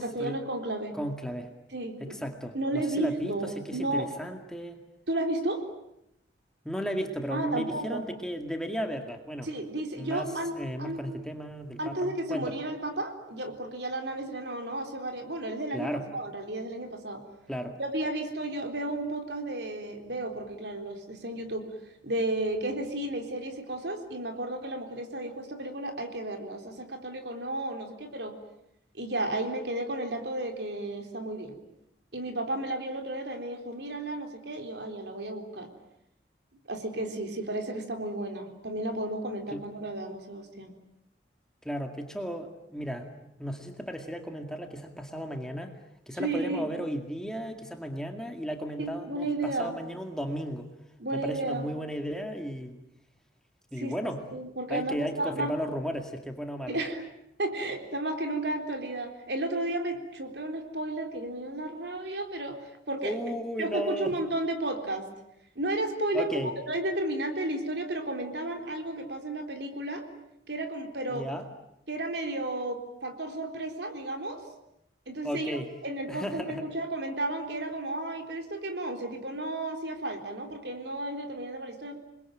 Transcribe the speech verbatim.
Castellano con Estoy clave. con clave. Sí. Exacto. No la No he sé si la has visto, sé visto. que es No. interesante. ¿Tú la has visto? No la he visto, pero Ah, me dijeron de tampoco. que debería verla. Bueno, Sí, dice, yo más, an- eh, más con este an- tema del antes de Papa. que se Cuéntame. muriera el Papa, yo, porque ya la nave estrenó, ¿no? Hace varias, bueno, es del año pasado, en Claro, realidad es del año pasado. Yo claro. había visto, yo veo un podcast de, veo, porque claro, no es- está en YouTube, de que es de cine y series y cosas, y me acuerdo que la mujer esta dijo, esta película hay que verla, o sea, seas católico no, no sé qué, pero, y ya, ahí me quedé con el dato de que está muy bien. Y mi papá me la vio el otro día, también me dijo, mírala, no sé qué, y yo, ay, ya la voy a buscar. Así que sí, sí, parece que está muy buena. También la podemos comentar cuando Cl- la veamos, Sebastián. Claro, de hecho, mira, no sé si te parecería comentarla quizás pasado mañana, quizás la podríamos ver hoy Sí, día, quizás mañana, y la sí, buena comentamos pasado idea. mañana un domingo. Me Buena parece una muy idea. buena idea y, y Sí, sí, sí, bueno, porque hay además que, hay que está, confirmar los vamos, rumores, si es que es bueno o malo. está más que nunca de actualidad. El otro día me chupé un spoiler que me dio una rabia, pero porque Uy, yo que escucho un no. montón de podcasts. No era spoiler Ok, como que no es determinante de la historia, pero comentaban algo que pasa en la película, que era como, pero ya, que era medio factor sorpresa, digamos. Entonces ok. ellos en el podcast que escuchaba comentaban que era como, ay, pero esto qué monse, tipo, no hacía falta, ¿no? Porque no es determinante para la historia.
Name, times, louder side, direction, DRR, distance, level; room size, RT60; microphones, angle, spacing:
voice 1, 0.0-1.0 1.7-2.2 2.5-4.1 5.1-5.6 7.3-8.0 9.4-11.0 11.8-17.2 17.8-21.7 22.0-28.3 28.9-31.6 32.1-35.7 36.7-40.7 46.1-46.7 48.8-49.8 51.0-51.7 53.8-53.9 54.3-55.6 56.7-57.0 57.4-62.6 62.9-65.1 65.6-66.4 66.7-70.0 70.5-71.3 71.9-74.4 75.1-75.5 75.8-81.9, right 1 dB, 65° right, 5 dB, 3.8 m, -33 dB
voice 2, 0.9-1.5 2.0-4.8 6.6-9.5 10.0-12.6 15.7-16.1 17.5-17.8 39.5-39.6 41.6-45.7 46.1-50.7 51.1-52.8 53.7-54.2 54.7-56.8 63.0-64.2 66.1-66.5 71.1-71.5 75.2-75.7 76.1-76.6, equal, 5° left, 4 dB, 2.1 m, -35 dB
28.0 x 21.5 x 9.1 m, 0.80 s
head